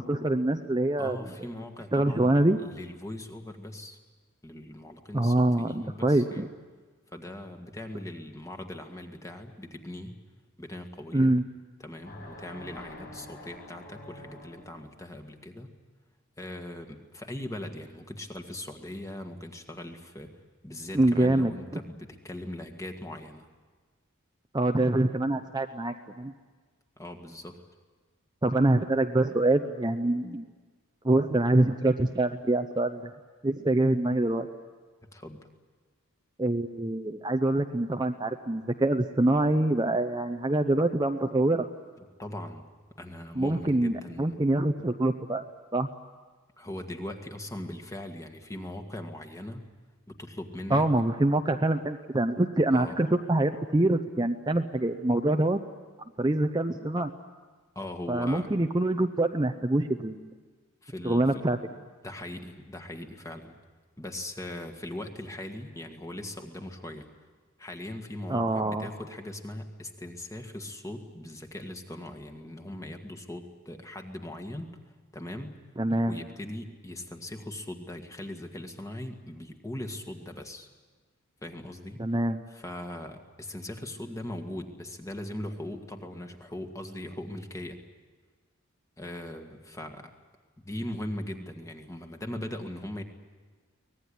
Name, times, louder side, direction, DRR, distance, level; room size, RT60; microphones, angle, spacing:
voice 1, 0.0-1.3 1.9-2.6 5.1-6.5 11.1-11.4 20.9-21.5 24.5-26.3 28.4-30.5 31.0-33.1 33.4-34.5 36.4-41.7 43.3-45.4 45.7-45.9 50.7-55.6 56.2-57.1 58.1-60.3 61.0-61.6 68.3-68.9 75.8-76.2 82.0-82.4, right 1 dB, 20° right, 5 dB, 0.7 m, -25 dB
voice 2, 1.0-4.0 4.4-6.5 7.1-10.1 10.6-11.4 11.8-15.7 16.4-20.3 20.6-23.5 27.0-27.6 35.1-35.5 42.0-42.7 43.0-44.4 46.6-49.6 50.1-50.8 52.7-53.0 57.8-58.5 60.8-61.4 62.0-63.6 64.0-67.1 67.6-74.7 75.1-75.6 76.1-80.7 81.4-82.0 82.5-87.8 89.0-90.1 90.6-93.0, left 1 dB, 15° left, 4 dB, 1.9 m, -40 dB
sound 1, 12.0-14.9, left 1 dB, 45° left, 6.9 m, -46 dB
24.0 x 19.0 x 10.0 m, 1.4 s
head